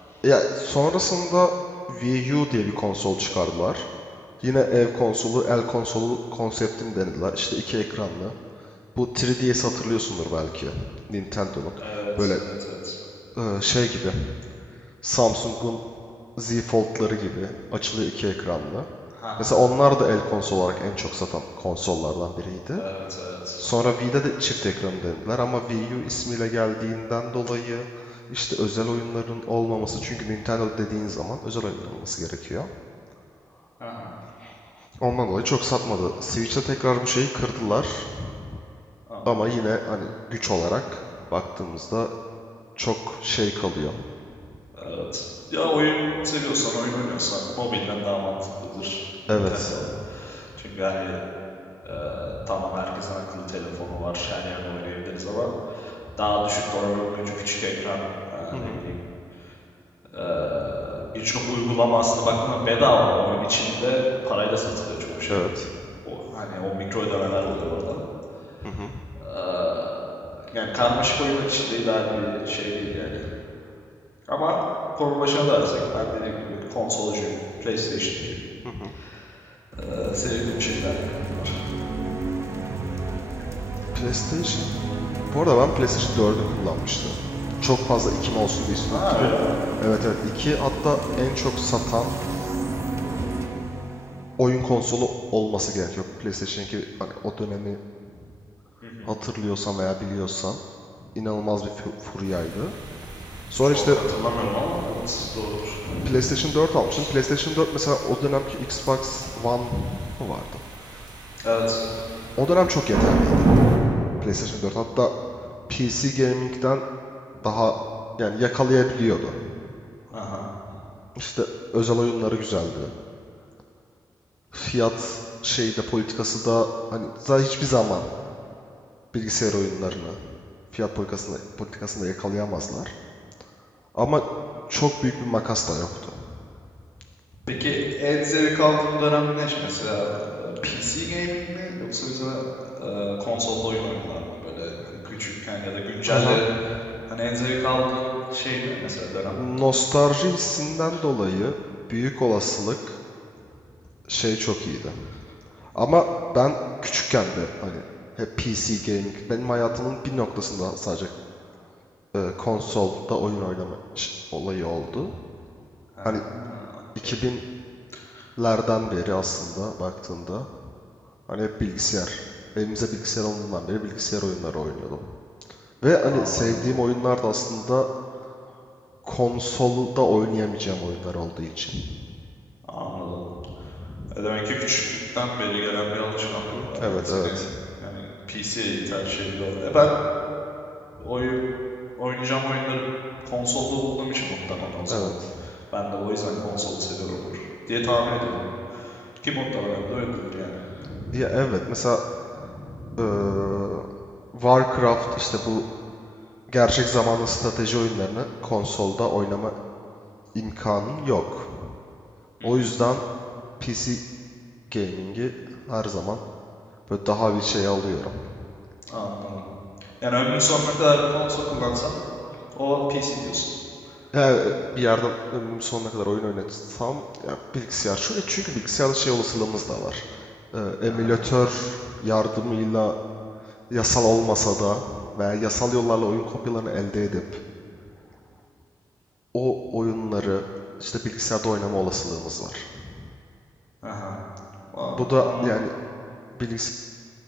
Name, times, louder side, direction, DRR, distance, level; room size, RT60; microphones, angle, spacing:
voice 1, 0.2-1.5 1.9-3.9 4.4-8.3 8.6-12.4 13.3-14.3 15.0-15.8 16.4-18.9 19.1-23.3 23.6-32.7 34.4-38.6 39.3-41.0 41.3-42.1 42.8-44.0 48.7-48.8 49.3-49.8 58.5-58.8 65.3-65.7 68.6-69.0 78.6-78.9 83.9-84.7 85.3-87.2 87.6-89.3 89.8-92.1 94.4-97.8 99.0-100.6 101.2-102.7 103.5-104.0 106.1-111.1 112.4-113.6 114.2-115.1 115.4-116.8 117.4-117.7 118.2-119.4 121.2-122.9 124.5-128.1 129.1-130.2 130.7-132.9 133.9-134.2 134.7-136.2 145.1-145.2 146.1-146.4 149.4-151.5 151.9-153.0 154.1-155.0 155.6-156.1 156.3-156.6 156.8-157.8 158.2-161.1 162.1-165.1 166.0-166.2 167.0-167.4 168.4-170.5 171.3-172.2 172.6-175.1 175.5-177.9 179.0-182.0 183.9-184.1 186.5-187.5 194.9-195.3 201.1-202.5 203.0-203.8 204.3-205.6 206.5-209.5 210.3-211.7 212.4-213.0 213.6-214.0 214.7-215.3 215.7-216.2 216.9-218.3 224.1-232.9 233.4-237.4 239.3-240.4 240.8-242.8 245.0-245.7 246.4-246.7, left 1 dB, 15° left, 4 dB, 0.4 m, -25 dB
voice 2, 11.8-13.0 19.2-19.6 22.8-23.6 29.8-30.0 33.8-34.1 39.1-39.3 44.7-49.8 50.1-51.2 51.8-59.0 59.4-59.6 60.1-65.4 66.0-68.0 68.6-68.9 69.2-73.3 74.3-74.6 75.0-77.3 77.6-78.4 78.9-79.5 79.8-81.7 83.4-83.5 83.9-84.0 86.1-86.2 88.9-89.8 98.8-99.1 103.6-106.3 106.9-107.1 111.4-112.4 117.3-117.5 120.1-120.4 137.6-142.4 142.8-146.7 147.1-149.4 150.9-151.0 155.1-155.2 165.0-165.1 166.0-166.6 167.0-167.1 167.9-168.3 176.1-176.5 182.7-183.2 183.6-183.8 184.2-184.8 185.1-187.4 187.8-190.0 191.0-191.4 192.0-192.8 193.3-195.1 195.4-198.4 198.7-201.2 202.6-203.5 212.4-212.7 218.9-219.4 219.8-222.0 222.5-223.5 223.9-224.0 230.9-231.1 243.8-244.2 244.7-245.0 245.2-245.5, left 1 dB, 35° left, -2 dB, 1.7 m, -26 dB
sound 1, 79.7-95.1, right 2 dB, 35° right, 0.8 m, -30 dB
sound 2, 102.2-113.8, right 2 dB, 60° right, 1.4 m, -28 dB
10.0 x 6.8 x 6.1 m, 2.6 s
wide cardioid pair, 110°, 8 cm